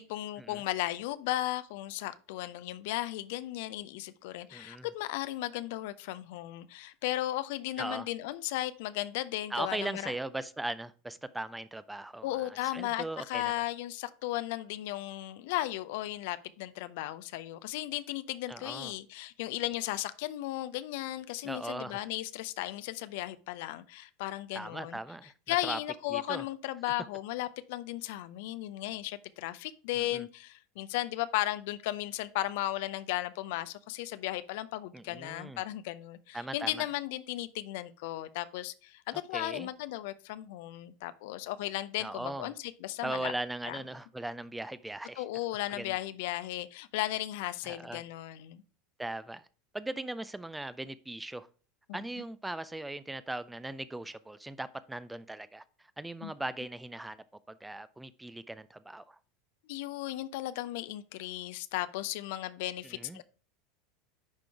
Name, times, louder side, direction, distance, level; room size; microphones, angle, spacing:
voice 1, 0.0-10.1 12.2-25.0 25.5-43.3 43.7-43.8 45.2-48.6 51.9-52.0 56.2-56.3 59.7-63.2, left 15 dB, 60° left, 0.5 m, -35 dB
voice 2, 4.5-4.9 7.8-8.1 9.5-13.5 18.5-18.9 21.4-22.1 24.5-25.8 26.1-26.5 29.9-30.3 34.9-35.6 36.3-36.8 39.1-39.7 42.0-42.5 43.0-45.2 45.7-45.9 47.6-48.0 49.0-49.5 49.7-51.5 51.9-59.2 62.8-63.2, right 2 dB, 10° right, 0.4 m, -39 dB
10.5 x 3.8 x 3.4 m
figure-of-eight pair, 80°, 0 cm